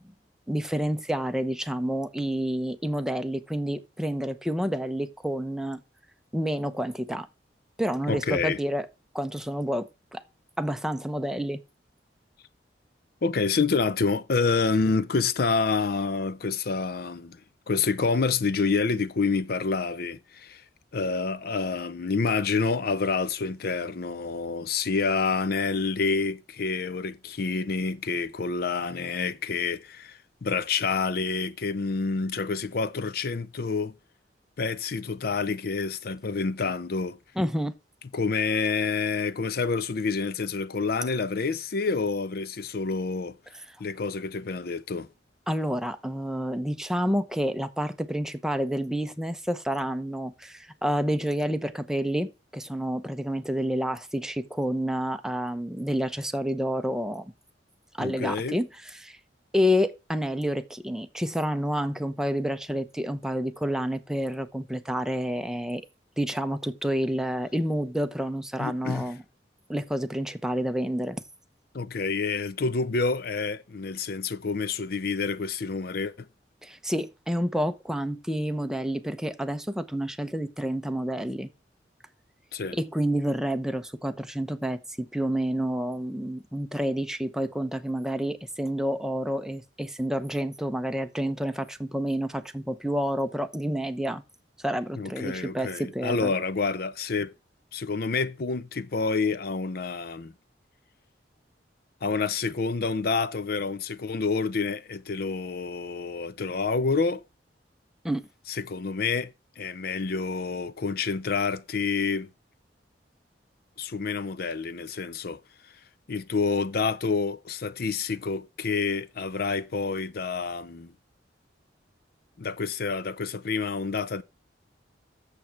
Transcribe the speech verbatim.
differenziare diciamo i i modelli, quindi prendere più modelli con meno quantità. Però non riesco a Okay. capire quanto sono buo beh, abbastanza modelli. Ok, senti un attimo, ehm, questa, questa- questo e-commerce di gioielli di cui mi parlavi, eh, ehm, immagino avrà al suo interno sia anelli che orecchini, che collane, che bracciali, che, mm, cioè questi quattrocento pezzi totali che stai paventando. Mh-mh. Come, come sarebbero suddivisi? Nel senso, le collane le avresti o avresti solo le cose che ti ho appena detto? Allora, uhm, diciamo che la parte principale del business saranno, uhm, dei gioielli per capelli, che sono praticamente degli elastici con, uhm, degli accessori d'oro Ok, allegati, e anelli e orecchini. Ci saranno anche un paio di braccialetti e un paio di collane per completare, ehm, diciamo tutto il il mood, però non saranno le cose principali da vendere. ok, e il tuo dubbio è nel senso come suddividere questi numeri? Sì, è un po' quanti modelli, perché adesso ho fatto una scelta di trenta modelli Sì, e quindi verrebbero su quattrocento pezzi più o meno mm, un tredici, poi conta che magari essendo oro e essendo argento, magari argento ne faccio un po' meno, faccio un po' più oro, però di media sarebbero ok, tredici pezzi ok. per... Allora, guarda, se secondo me punti poi a una, a una seconda ondata, ovvero a un secondo ordine, e te lo, te lo auguro. Mm, Secondo me è meglio concentrarti su meno modelli, nel senso il tuo dato statistico che avrai poi da, da questa, da questa prima ondata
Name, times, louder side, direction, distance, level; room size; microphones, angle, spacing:
voice 1, 0.5-5.8 6.3-7.3 7.8-8.9 9.1-10.2 10.6-11.6 37.4-37.7 45.5-57.3 58.0-59.2 59.5-65.9 66.2-69.2 69.7-71.2 76.6-81.5 82.7-94.2 94.6-96.3 108.0-108.3, equal, 5° right, 0.8 m, -29 dB
voice 2, 8.1-8.6 13.2-17.4 17.7-20.6 20.9-33.9 34.6-37.2 38.1-43.4 43.8-45.1 58.0-58.6 68.6-69.1 71.7-76.1 82.5-82.8 95.0-97.3 97.7-100.3 102.0-107.2 108.5-112.3 113.8-115.4 116.1-120.9 122.4-124.2, left 4 dB, 60° left, 0.6 m, -28 dB
8.6 x 7.3 x 4.6 m
head